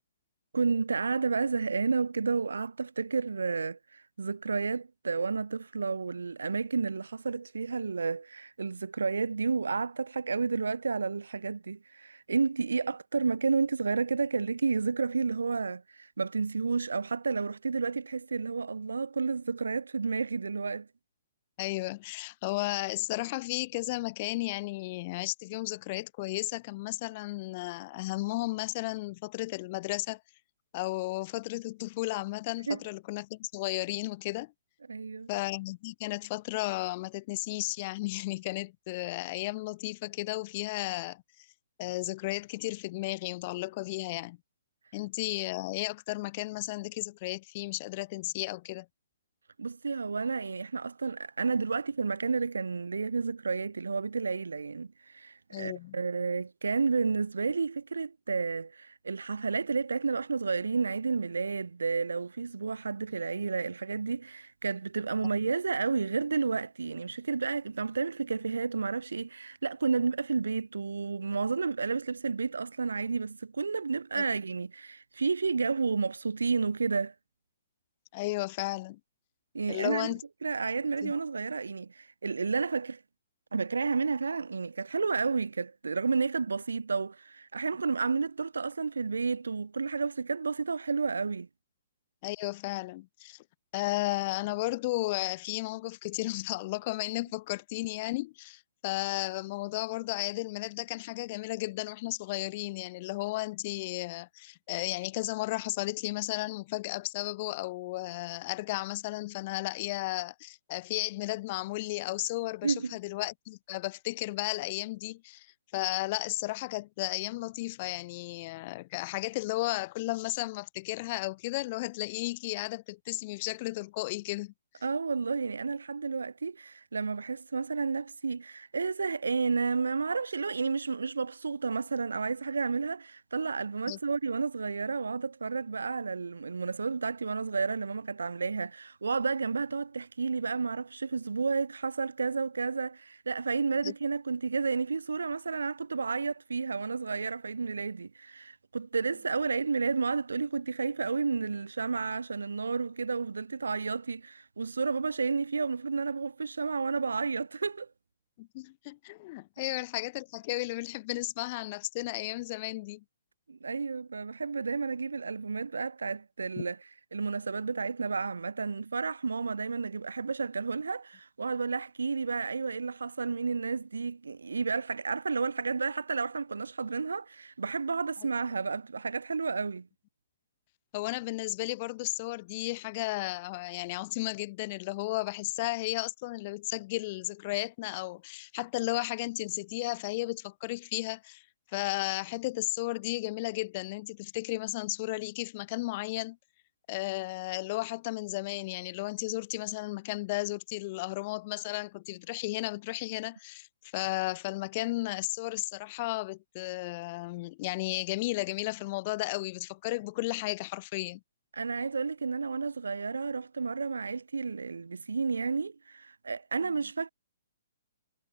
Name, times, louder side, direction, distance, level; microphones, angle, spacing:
voice 1, 0.5-20.9 32.7-32.8 34.9-35.3 49.6-77.1 79.5-80.1 80.4-83.0 83.5-91.5 112.6-112.9 124.8-157.9 163.5-166.8 167.1-179.9 211.5-217.1, right 4 dB, 85° right, 0.6 m, -31 dB
voice 2, 21.6-30.2 30.7-34.5 35.3-41.2 41.8-44.4 44.9-48.9 55.5-55.9 78.1-79.0 79.7-80.2 81.0-81.1 92.2-93.4 93.7-115.5 115.7-124.5 133.9-134.0 143.8-143.9 158.4-163.0 166.6-166.7 180.9-191.4 191.7-196.4 196.9-203.7 203.9-211.2, left 20 dB, 40° left, 2.3 m, -34 dB
hypercardioid pair, 140°, 0 cm